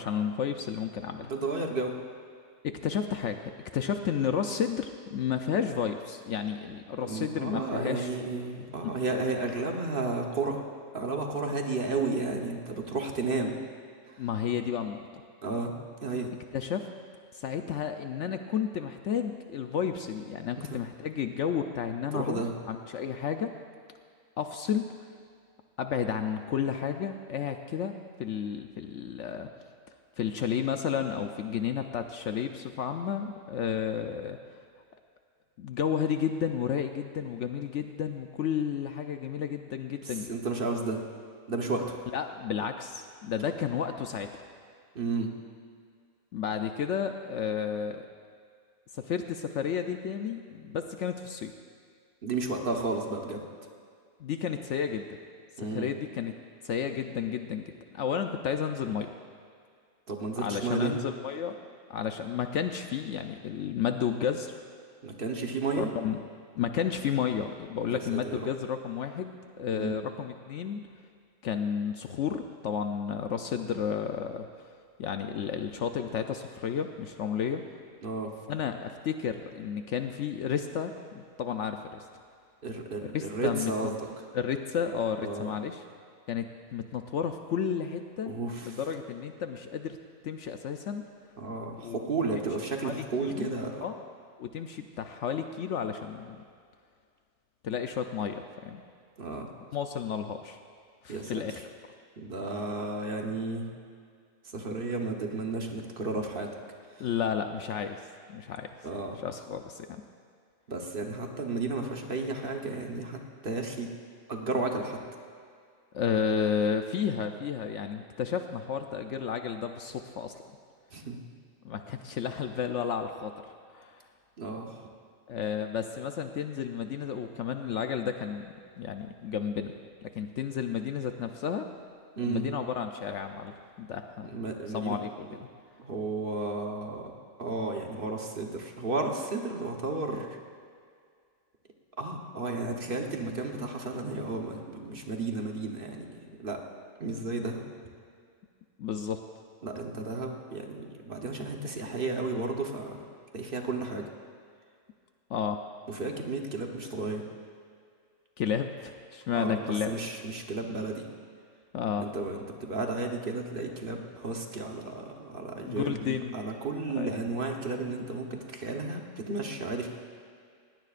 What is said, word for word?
عشان الفايبس اللي ممكن اعملها. بتغير جو. اكتشفت حاجه، اكتشفت ان راس صدر ما فيهاش فايبس، يعني راس صدر ما اه فيهاش. يعني آه، هي هي اغلبها قرى اغلبها قرى هاديه قوي، يعني انت بتروح تنام. ما هي دي بقى النقطه. اه هي اكتشفت ساعتها ان انا كنت محتاج الفايبس دي، يعني انا كنت محتاج الجو بتاع ان انا تروح اروح ده. ما اعملش اي حاجه، افصل، ابعد عن كل حاجه، قاعد كده في ال في ال في الشاليه مثلا او في الجنينه بتاعت الشاليه بصفه عامه. آه، جو هادي جدا ورايق جدا وجميل جدا وكل حاجه جميله جدا جدا بس انت جدا. مش عاوز ده، ده مش وقته. لا بالعكس، ده ده كان وقته ساعتها. امم بعد كده آه، سافرت السفريه دي تاني، بس كانت في الصيف. دي مش وقتها خالص بقى بجد. دي كانت سيئه جدا، السفريه دي امم كانت سيئه جدا جدا جدا. اولا كنت عايز انزل ميه، طب ما نزلتش ميه علشان ليه؟ انزل ميه، علشان ما كانش فيه يعني المد والجزر. ما كانش فيه ميه. رقم ما كانش فيه ميه، بقول يا لك المد ساتر يا والجزر رب. رقم واحد. آه، امم رقم اتنين كان صخور طبعا، راس سدر آه، يعني ال- الشاطئ بتاعتها صخريه مش رمليه. اه فانا افتكر ان كان في ريستا، طبعا عارف الريستا. الر- الر- ريستا الريتسا متنط قصدك. الريتسا اه الريتسا اه معلش، كانت متنطوره في كل حته اوف. لدرجه ان انت مش قادر تمشي اساسا. اه حقول، هي بتبقى في وتمشي شكل حوالي حقول كيلو، كده. اه وتمشي بتاع حوالي كيلو علشان تلاقي شويه ميه، فاهم؟ اه ما وصلنا لهاش يا في ساتر. الاخر. ده يعني سفرية ما تتمناش انك تكررها في حياتك. لا لا مش عايز، مش عايز مش اه عايز خالص يعني. بس يعني حتى المدينة ما فيهاش أي حاجة، يعني حتى يا أخي أجروا عجل حتى. آه، فيها فيها يعني اكتشفنا حوار تأجير العجل ده بالصدفة أصلا، ما كانش لا على البال ولا على الخاطر. اه آه، بس مثلا تنزل مدينة، وكمان العجل ده كان يعني جنبنا، لكن تنزل المدينة ذات نفسها، المدينة امم عبارة عن شارع يا معلم ده. سلام المدينة. عليكم كده. هو اه يعني هو راس سدر هو راس سدر يعتبر. اه اه يعني تخيلت المكان بتاعها فعلا، هي اه م- مش مدينة مدينة يعني. لا مش زي ده. بالظبط. لا انت دهب يعني بعدين عشان حتة سياحية قوي برضه، فتلاقي فيها كل حاجة. اه وفيها كمية كلاب مش طبيعية. كلاب اشمعنى اه بس كلاب؟ مش مش كلاب بلدي. انت اه انت بتبقى قاعد عادي كده تلاقي كلاب هاسكي، على على جيرمن، جولدين. على كل ايوه انواع الكلاب اللي انت ممكن تتخيلها بتتمشى عادي.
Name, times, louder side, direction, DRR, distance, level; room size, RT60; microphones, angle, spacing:
voice 1, 0.0-1.3 2.6-8.1 8.8-8.9 14.2-15.1 16.5-16.9 17.3-23.5 24.4-24.9 25.8-27.9 28.2-29.5 30.2-34.4 35.6-40.3 42.1-44.4 46.3-48.1 48.9-51.5 54.2-55.1 55.6-56.3 56.6-59.1 60.4-61.6 61.9-64.5 65.8-66.2 66.6-70.9 71.4-74.5 75.0-77.6 78.5-82.0 83.1-83.7 84.3-85.8 86.3-88.3 88.6-90.0 90.2-91.1 91.8-92.0 92.8-92.9 93.2-93.5 93.8-94.0 94.4-96.4 97.6-98.8 99.7-100.6 101.0-101.6 107.0-108.0 108.3-108.7 109.2-110.0 115.9-120.4 121.6-123.3 123.7-124.0 125.3-129.7 130.0-131.6 132.2-134.4 134.7-135.3 148.8-149.2 155.3-155.6 158.4-159.9 161.7-162.1 165.6-166.4 166.9-167.1, left 8 dB, 65° left, 6 dB, 0.9 m, -32 dB
voice 2, 1.2-2.0 7.1-10.6 10.9-13.6 14.1-14.3 15.4-16.3 20.6-20.8 22.1-22.5 40.0-41.0 41.5-41.9 44.9-45.3 52.2-53.4 55.6-55.9 60.1-60.9 65.0-65.9 67.8-68.5 69.7-70.0 78.0-78.3 82.6-84.1 85.2-85.5 88.2-88.8 91.4-93.8 99.2-99.5 101.1-101.4 102.2-103.7 104.4-106.5 106.9-107.1 108.8-109.2 110.7-113.9 114.3-115.0 120.9-121.2 124.4-124.8 132.2-132.5 134.2-135.0 135.8-137.1 137.4-140.4 142.0-146.6 147.0-147.6 149.6-153.0 153.3-154.1 155.9-157.2 159.3-161.1 162.0-169.9, right 3 dB, 45° right, 2 dB, 1.1 m, -33 dB
19.5 x 17.0 x 2.5 m, 2.2 s
omnidirectional pair, 1.4 m